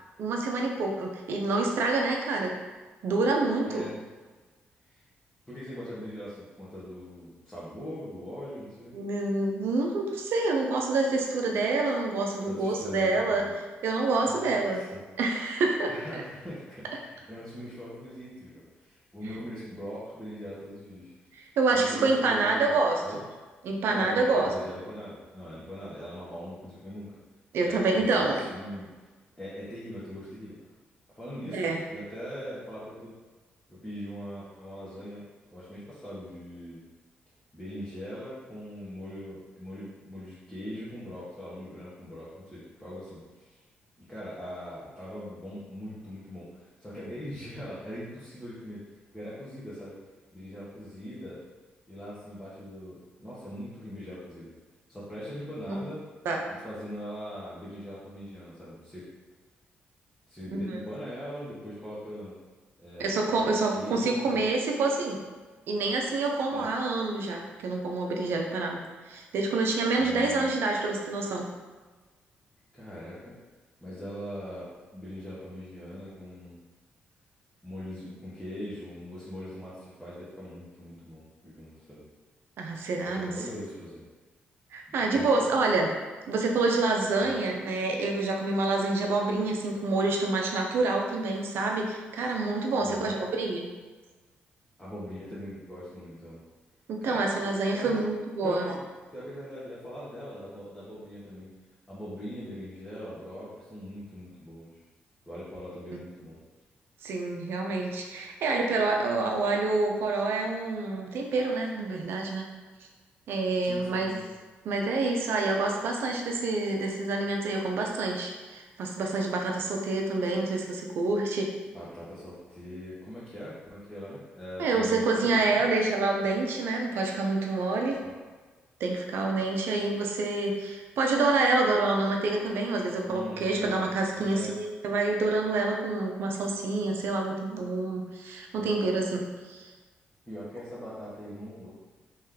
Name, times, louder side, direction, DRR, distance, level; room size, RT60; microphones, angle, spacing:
voice 1, 0.2-2.5 3.0-3.8 8.9-13.4 13.8-14.8 15.2-15.9 21.4-23.0 23.6-24.5 27.5-28.4 31.4-31.8 55.6-55.9 56.3-56.5 60.5-60.8 63.0-65.2 65.7-68.8 69.1-71.4 82.6-83.3 84.7-85.9 86.3-93.7 96.9-98.7 107.0-112.5 113.3-114.1 114.7-121.5 124.6-128.0 128.8-139.2 139.6-139.7, right 3 dB, 75° right, 1 dB, 0.6 m, -27 dB
voice 2, 3.6-4.0 4.9-5.0 5.5-8.9 12.4-13.5 14.2-14.9 15.9-21.3 21.7-23.2 23.9-27.2 27.6-28.9 29.4-30.7 31.1-33.1 33.7-36.8 37.5-43.6 44.1-48.8 49.1-50.0 50.3-51.4 51.9-54.5 54.9-56.0 56.6-59.1 60.3-62.3 62.8-64.5 66.5-66.7 70.0-70.5 72.7-73.3 73.8-76.6 77.6-82.0 83.0-84.0 84.9-85.6 87.2-87.4 92.8-93.2 94.8-96.4 97.0-98.1 98.4-98.9 99.1-101.5 101.9-104.7 105.2-106.4 113.6-114.2 121.7-125.6 128.0-128.2 133.0-134.6 138.6-139.2 140.3-141.7, equal, 10° left, -11 dB, 1.3 m, -41 dB
3.2 x 3.1 x 3.8 m, 1.3 s
cardioid pair, 75°, 4 cm